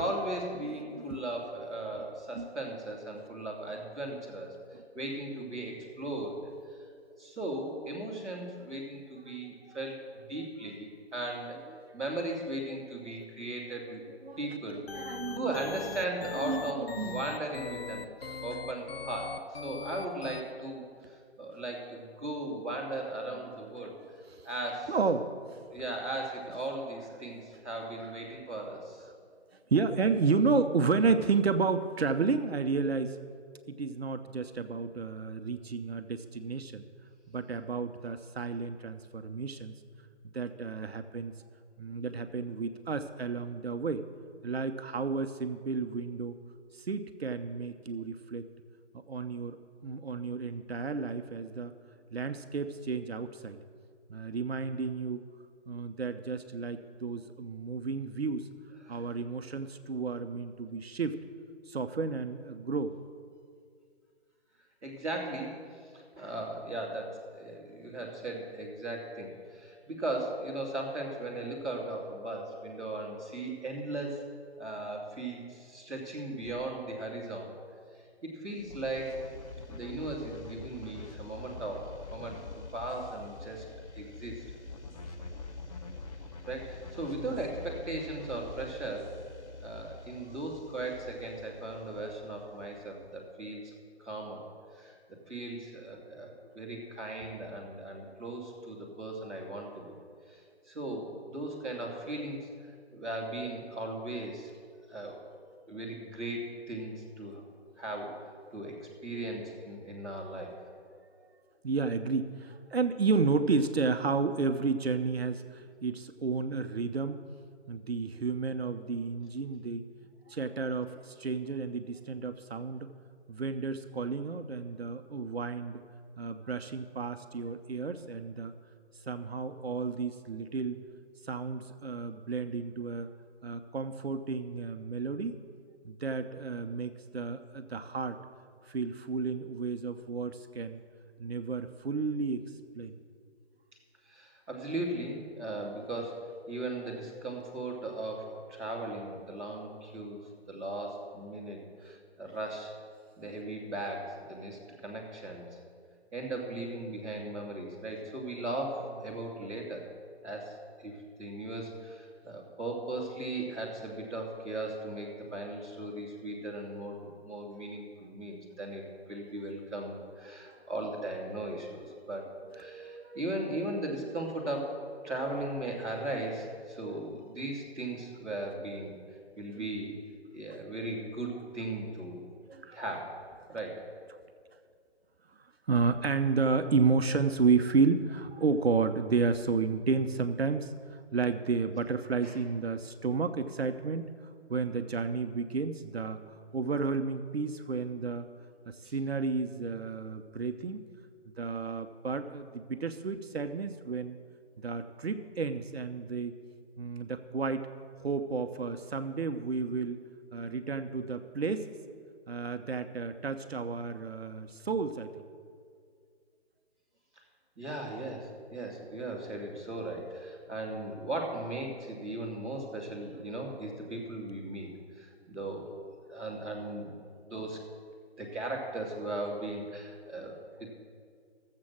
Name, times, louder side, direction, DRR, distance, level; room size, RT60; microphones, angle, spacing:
voice 1, 0.0-4.5 4.9-6.5 7.2-11.6 11.9-14.0 14.4-14.8 15.3-18.1 18.4-24.0 24.4-24.9 25.7-29.0 58.8-59.0 64.8-74.2 74.6-77.5 78.2-79.2 79.7-82.4 82.7-83.6 83.9-84.4 86.5-89.2 89.6-93.7 94.0-94.4 94.7-95.0 95.3-99.9 100.3-102.5 102.9-104.5 104.9-105.2 105.7-107.4 107.8-110.6 144.0-150.2 150.5-152.7 153.2-155.6 156.1-159.9 160.2-168.8 169.1-178.9 179.4-180.0 180.3-182.3 182.7-183.2 183.5-183.8 192.2-192.4 198.8-198.9 217.6-224.7 224.9-225.7 226.1-226.9 227.2-227.6 228.2-230.7, right 2 dB, 5° right, -13 dB, 0.6 m, -37 dB
sound 1, 14.7-20.4, left 5 dB, 60° left, 0.7 m, -40 dB
voice 2, 14.9-15.5 16.4-17.3 18.2-18.4 23.6-23.9 24.9-25.8 27.3-27.4 29.7-33.2 33.7-36.8 37.3-39.7 40.3-41.3 41.8-44.0 44.4-46.3 46.9-48.4 49.1-49.6 49.8-51.7 52.1-53.6 54.1-55.3 55.7-58.5 58.9-61.2 61.7-62.9 87.2-87.4 111.6-117.2 117.7-119.9 120.3-122.9 123.3-125.8 126.2-128.5 129.1-130.8 131.3-133.1 133.4-135.4 135.8-138.2 138.7-140.8 141.2-142.5 142.7-142.9 172.6-173.2 175.3-175.4 176.7-177.0 179.6-179.7 182.5-182.8 185.7-190.7 191.1-194.1 194.5-196.2 196.5-198.3 198.7-200.8 201.4-204.2 204.6-206.4 206.8-207.7 208.0-210.0 210.3-211.7 212.3-215.1, right 4 dB, 60° right, 9 dB, 0.8 m, -32 dB
sound 2, 76.4-76.7 78.7-82.7 84.7-88.7, left 4 dB, 35° left, 0.8 m, -47 dB
sound 3, 78.5-93.3, left 3 dB, 80° left, 1.1 m, -47 dB
14.5 x 7.6 x 6.1 m, 2.2 s
figure-of-eight pair, 150°, 34 cm